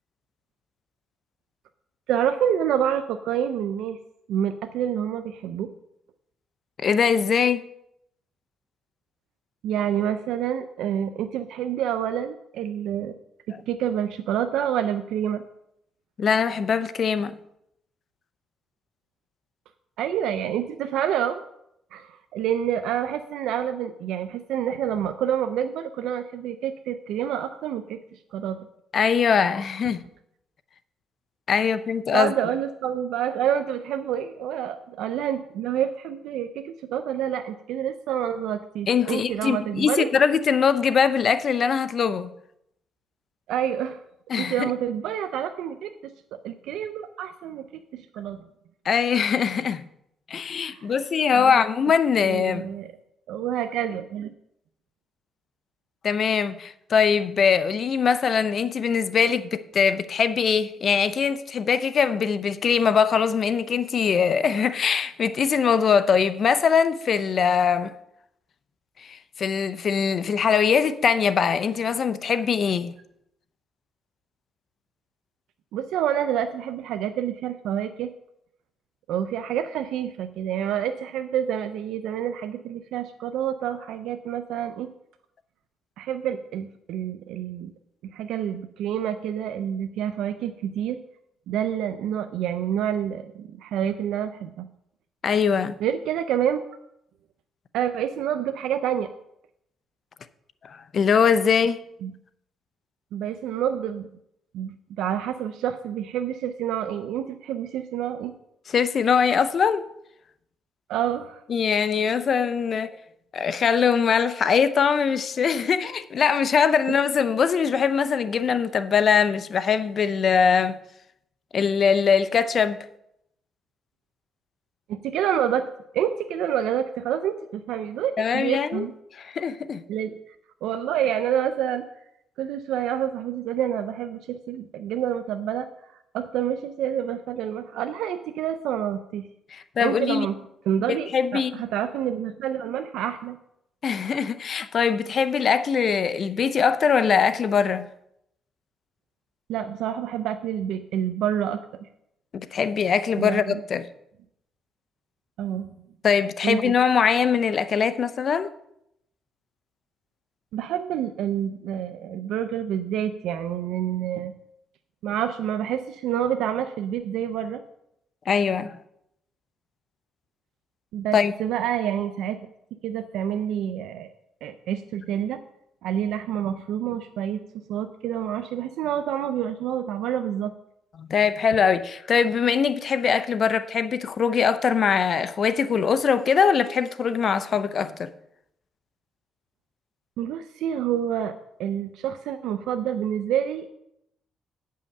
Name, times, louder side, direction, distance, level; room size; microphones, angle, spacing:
voice 1, 2.1-4.0 4.3-5.7 9.6-13.1 13.5-15.4 20.0-21.4 21.9-28.6 32.1-40.1 43.5-44.0 44.4-45.9 46.3-47.6 47.9-48.4 50.7-50.9 51.3-51.6 52.2-52.9 53.3-54.3 75.7-78.1 79.1-84.9 86.0-87.7 88.0-91.0 91.5-94.7 95.8-96.6 97.7-99.1 102.0-102.1 103.1-104.1 104.5-108.3 110.9-111.4 124.9-125.6 125.9-128.9 129.9-130.4 130.6-131.9 132.4-135.7 136.1-139.3 139.8-140.4 140.7-143.4 149.5-151.9 153.2-153.6 155.4-155.7 156.4-156.7 160.5-164.3 165.0-167.6 170.9-172.4 172.8-174.1 174.4-175.4 175.8-177.4 177.7-180.5 190.2-191.3 191.6-193.7, right 10 dB, 85° right, 0.4 m, -28 dB
voice 2, 6.8-7.7 16.2-17.4 28.9-30.0 31.5-32.3 38.9-42.3 44.3-44.7 48.9-49.8 50.3-52.7 56.0-67.9 69.0-72.9 95.2-95.7 100.9-101.8 108.7-109.9 111.5-113.0 113.3-120.8 121.5-122.8 128.2-128.9 129.3-129.8 139.5-140.3 140.9-141.5 143.8-147.9 152.3-153.9 156.0-158.5 168.3-168.8 171.1-171.3 181.0-188.1, left 6 dB, 55° left, 0.6 m, -22 dB
8.4 x 5.6 x 6.6 m
cardioid pair, 90°, 0 cm